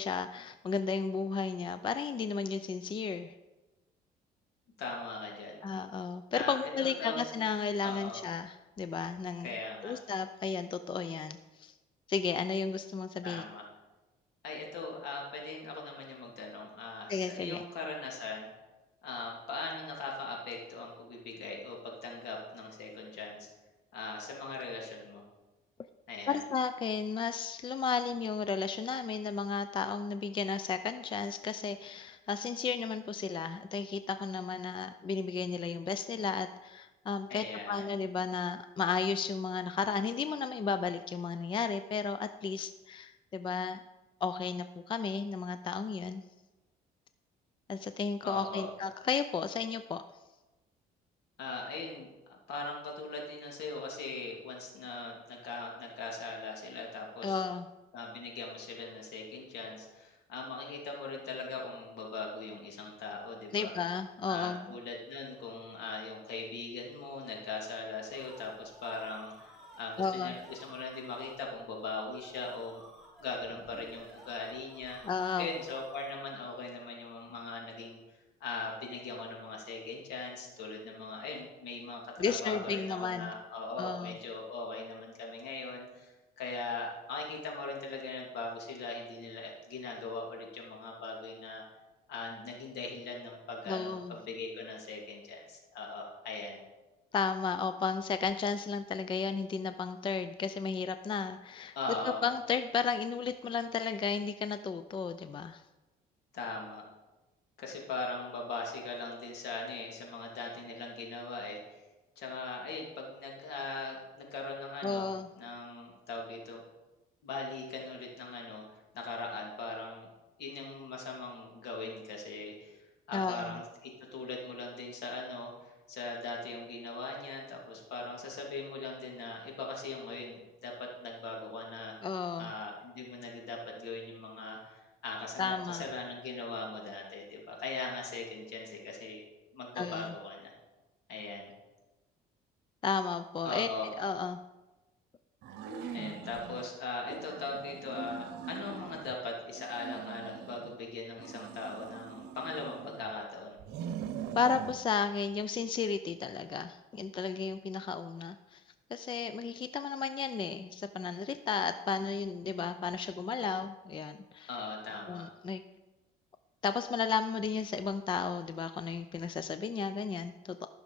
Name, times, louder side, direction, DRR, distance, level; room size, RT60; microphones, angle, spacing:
voice 1, 0.0-3.3 5.6-9.5 9.8-11.7 12.1-13.4 17.1-17.6 26.3-43.8 44.2-46.2 47.7-50.0 57.2-57.7 63.5-64.6 70.0-70.3 75.0-75.5 82.2-83.3 83.8-84.2 93.7-94.1 97.1-101.8 102.2-105.6 114.8-115.3 123.1-123.6 132.0-132.5 135.4-135.8 139.8-140.1 142.8-143.7 144.0-144.4 146.0-146.1 154.4-158.6 158.9-164.5 165.1-165.6 166.6-170.7, left 5 dB, 30° left, 11 dB, 0.4 m, -34 dB
voice 2, 4.8-5.6 6.3-7.2 7.8-8.2 9.4-10.0 13.2-13.6 14.4-18.5 19.0-23.5 23.9-25.2 26.1-26.4 37.3-37.9 48.2-48.7 51.4-57.4 57.9-63.7 64.3-72.8 73.2-75.0 75.4-91.6 92.1-96.6 101.7-102.2 106.3-106.8 107.6-111.6 112.2-115.1 115.3-116.6 117.2-118.6 118.9-120.1 120.4-132.0 132.4-139.2 139.5-140.5 141.1-141.5 143.4-143.9 145.9-153.6 164.5-165.2, left 3 dB, 80° left, 0 dB, 2.7 m, -40 dB
sound 1, 68.1-76.3, right 1 dB, ahead, 3.4 m, -55 dB
sound 2, 145.4-146.7 147.1-149.1 149.5-150.8 151.2-153.1 153.6-154.8, right 8 dB, 80° right, 0.8 m, -42 dB
13.5 x 6.3 x 5.3 m, 1.1 s
cardioid pair, 110°, 17 cm